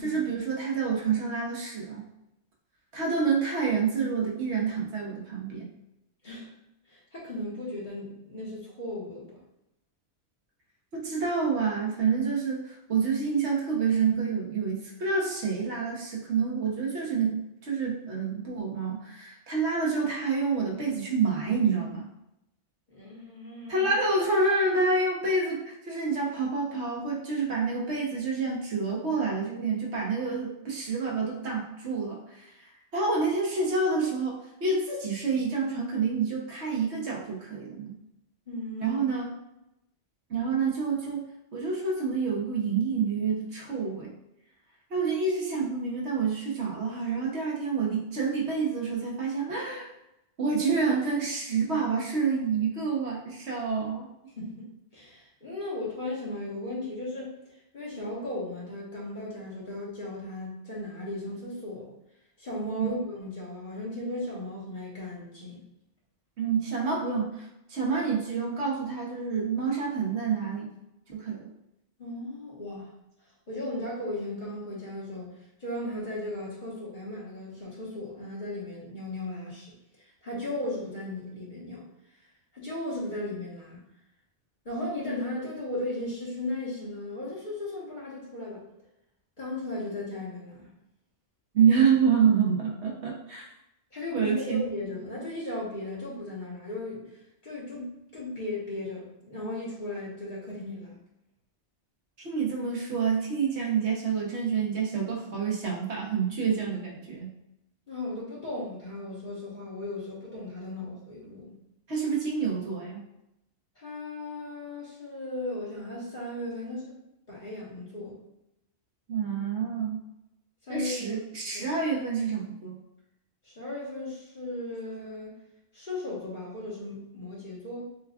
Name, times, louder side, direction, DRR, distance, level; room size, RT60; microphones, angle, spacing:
voice 1, 0.0-2.0 2.9-5.7 10.9-22.1 23.7-32.5 32.9-38.0 38.8-39.3 40.3-41.2 41.5-44.1 44.9-49.9 50.4-54.1 62.8-62.9 66.4-70.7 71.1-71.5 91.5-93.4 94.1-94.7 102.2-107.3 111.9-113.0 119.1-120.0 120.7-122.8, right 5 dB, 70° right, -3 dB, 1.3 m, -28 dB
voice 2, 6.9-9.4 22.9-23.9 38.5-39.0 54.4-54.7 54.9-57.4 57.7-61.9 62.4-65.6 72.0-72.9 73.5-75.3 75.6-79.7 80.0-81.8 82.5-83.8 84.6-88.6 89.4-90.7 93.9-97.0 97.4-100.9 107.9-111.5 113.8-117.0 117.3-118.2 120.7-121.2 121.5-121.7 123.4-125.3 125.7-127.8, left 2 dB, 45° left, -6 dB, 1.4 m, -36 dB
6.7 x 2.3 x 2.4 m, 0.87 s
omnidirectional pair, 1.2 m